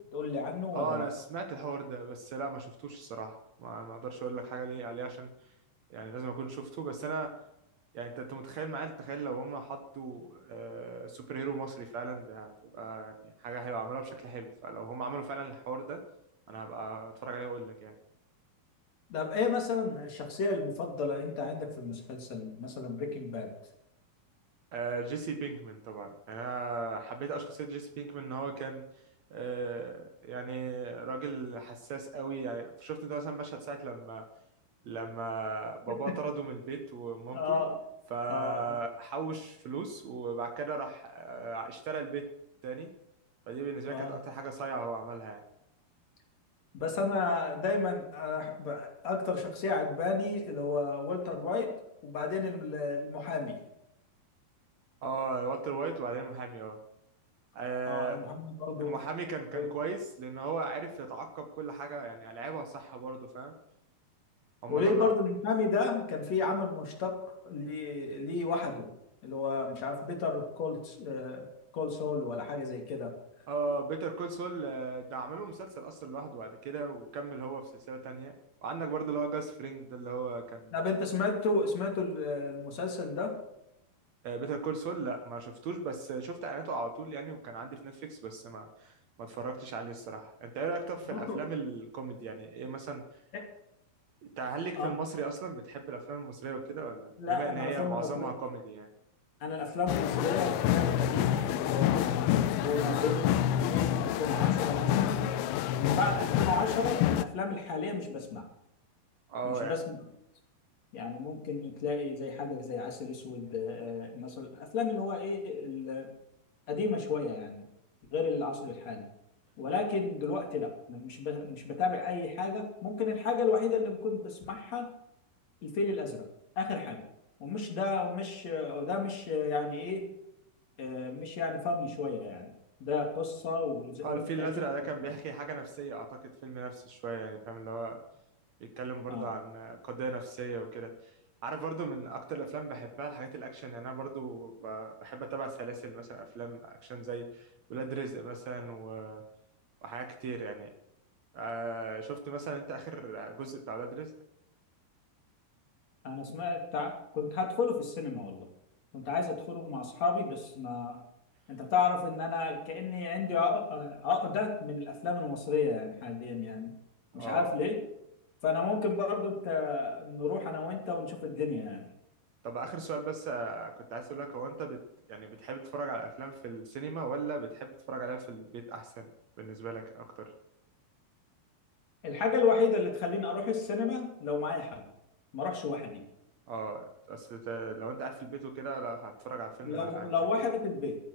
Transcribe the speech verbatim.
تقول لي عنه اه انا ولا؟ سمعت الحوار ده، بس لا ما شفتوش الصراحه، ما ما اقدرش اقول لك حاجه ليه عليه، عشان يعني لازم اكون شفته. بس انا يعني انت أنت متخيل معايا، تخيل لو هم حطوا آه سوبر هيرو مصري فعلا، ده هتبقى يعني حاجه هيبقى عاملينها بشكل حلو. فلو هم عملوا فعلا الحوار ده انا هبقى اتفرج عليه واقول لك يعني. طب ايه مثلا الشخصيه المفضله انت عندك في المسلسل، مثلا بريكنج باد؟ آه جيسي بينكمان طبعا. انا حبيت أوي شخصيه جيسي بينكمان، ان هو كان آه يعني راجل حساس قوي. يعني شفت ده مثلا مشهد ساعه لما لما باباه طرده من البيت ومامته، اه اه فحوش فلوس وبعد كده راح آه، اشترى البيت تاني. فدي بالنسبه لي كانت اه اكتر حاجه صايعه هو عملها يعني. بس انا دايما أحب اكتر شخصيه عجباني اللي هو والتر وايت، وبعدين المحامي. اه والتر وايت وبعدين محامي اه. اه آه، المحامي برضه المحامي كان كان كويس لان هو عرف يتعقب كل حاجه، يعني لعبها صح برضه فاهم. هم وليه لما برضه المحامي ده كان في عمل مشتق ليه ليه وحده، اللي هو مش عارف بيتر كول كول سول ولا حاجه زي كده. اه بيتر كول سول ده عملوا مسلسل اصلا لوحده بعد كده، وكمل هو في سلسله تانية. وعندك برضه اللي هو جاس فرينج ده اللي هو كان طب انت سمعته سمعته المسلسل ده؟ بيتر كول سول. لا ما شفتوش، بس شفت اعلاناته على طول يعني، وكان عندي في نتفليكس، بس ما ما اتفرجتش عليه الصراحه. انت ايه رايك طب في الافلام برضه الكوميدي؟ يعني ايه مثلا تعلق في اه المصري اصلا؟ بتحب الافلام المصريه وكده ولا بما لا، ان انا هي الافلام معظمها المصريه كوميدي يعني؟ انا الافلام المصريه الافلام القديمه اللي هو زي ألفين ألفين وعشرة مثلا. من بعد ألفين وعشرة الافلام الحاليه مش بسمعها، اه مش يعني. بسمع. يعني ممكن تلاقي زي حاجه زي عسل اسود، آه، مثلا الافلام اللي هو ايه القديمه شويه يعني، غير العصر الحالي. ولكن دلوقتي لا، أنا مش ب- مش بتابع اي حاجه. ممكن الحاجه الوحيده اللي كنت بسمعها الفيل الازرق، اخر حاجه. ومش ده مش ده مش يعني ايه، آه، مش يعني فني شويه يعني، ده قصه اه الفيل الازرق وزي. ده كان بيحكي حاجه نفسيه اعتقد، فيلم نفسي شويه يعني فاهم، اللي هو بيتكلم برضه اه عن قضيه نفسيه وكده. عارف برضه من اكتر الافلام بحبها الحاجات الاكشن يعني. انا برضه ب- بحب اتابع سلاسل مثلا افلام اكشن زي ولاد رزق مثلا و- وحاجات كتير يعني. آه شفت مثلا انت اخر جزء بتاع ولاد رزق؟ انا سمعت تع- كنت هدخله في السينما والله، كنت عايز ادخله مع اصحابي بس ما. انت بتعرف ان انا كاني عندي عق- عقده من الافلام المصريه يعني حاليا يعني، مش عارف اه ليه. فانا ممكن برضو انت نروح انا وانت ونشوف الدنيا يعني. طب اخر سؤال بس، آه، كنت عايز اقول لك، هو انت بت يعني بتحب تتفرج على الافلام في السينما ولا بتحب تتفرج عليها في البيت احسن بالنسبه لك اكتر؟ الحاجه الوحيده اللي تخليني اروح السينما لو معايا حد، ما اروحش وحدي. اه اصل ت- لو انت قاعد في البيت وكده لا هتتفرج على الفيلم لو لو معاك. واحد في البيت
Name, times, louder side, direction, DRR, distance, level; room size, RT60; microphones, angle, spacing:
voice 1, 0.1-1.1 19.1-23.5 35.9-36.1 37.3-37.8 38.3-38.6 43.9-44.2 46.7-51.7 52.0-53.6 57.9-59.0 59.5-59.7 64.7-67.2 67.5-68.9 69.2-71.4 71.7-73.1 80.7-83.3 91.1-91.4 93.3-93.5 94.8-94.9 97.2-98.3 99.4-105.3 105.8-108.5 109.5-110.0 110.9-116.1 116.7-117.6 118.1-119.1 119.6-124.9 125.6-126.2 126.6-127.0 127.4-130.1 130.8-132.5 132.8-134.5 139.1-139.3 156.0-158.5 158.9-161.0 161.5-166.7 167.1-167.8 168.4-171.9 182.0-184.9 185.3-186.0 189.6-191.0, left 4 dB, 45° left, 3 dB, 3.4 m, -32 dB
voice 2, 0.7-5.3 5.9-7.4 7.9-16.0 16.5-17.9 24.7-28.8 29.3-34.2 34.8-37.6 38.1-42.3 42.6-42.9 43.5-45.4 55.0-56.8 57.5-58.2 58.8-63.5 64.6-65.1 73.5-78.3 78.6-80.7 84.2-93.0 94.2-98.9 109.3-109.8 134.0-138.0 138.6-141.2 141.4-149.2 149.8-150.7 151.3-154.1 167.1-167.5 172.4-174.8 175.1-179.1 179.4-180.3 186.5-190.1, right 4 dB, 60° right, 6 dB, 1.9 m, -37 dB
sound 1, 99.9-107.3, left 11 dB, 80° left, 2.6 m, -28 dB
14.0 x 10.5 x 6.4 m, 0.82 s
omnidirectional pair, 4.5 m